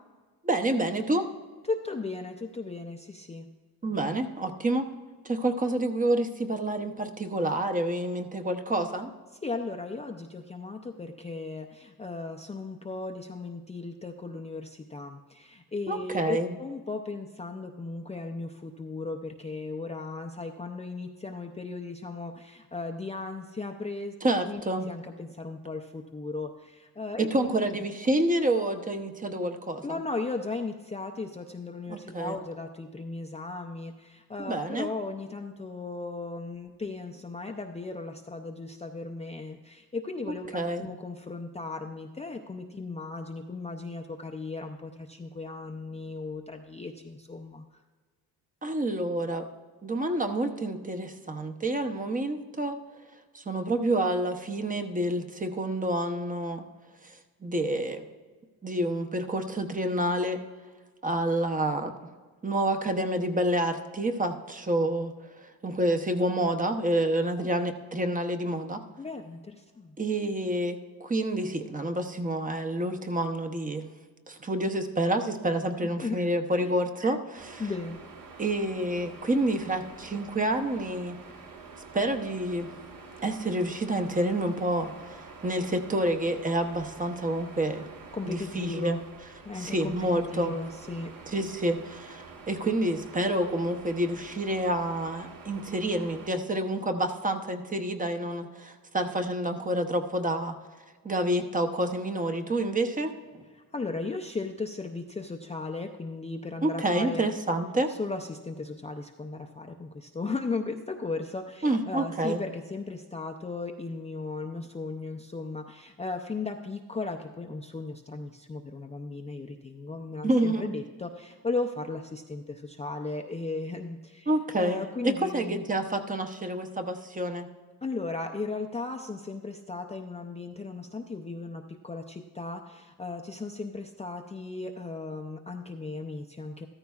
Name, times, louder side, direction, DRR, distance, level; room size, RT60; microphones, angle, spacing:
voice 1, 0.4-1.3 3.8-4.9 5.2-9.1 15.9-16.5 24.2-24.9 27.2-30.0 31.9-32.4 34.4-34.9 40.3-40.9 48.6-49.5 49.8-52.8 53.3-56.6 57.0-58.0 58.6-60.4 61.0-61.9 62.4-65.1 65.4-68.8 70.0-73.9 74.3-77.6 78.4-81.2 81.9-82.7 83.2-87.8 88.2-89.0 89.5-90.6 91.3-100.6 101.0-103.1 106.6-107.9 111.6-112.4 120.2-120.7 124.3-127.5, right 1 dB, 20° right, 6 dB, 0.7 m, -28 dB
voice 2, 1.7-3.5 9.4-24.1 24.4-27.6 29.8-47.6 67.4-67.5 69.0-70.0 76.0-76.2 76.6-76.7 77.6-78.0 88.1-89.0 89.4-90.0 90.3-91.1 103.7-107.3 107.9-124.3 124.6-125.6 127.8-136.7, left 3 dB, 20° left, 3 dB, 0.4 m, -36 dB
sound 1, 77.4-96.3, right 4 dB, 60° right, 1.3 m, -47 dB
14.0 x 13.5 x 2.3 m, 1.4 s
wide cardioid pair, 140°, 37 cm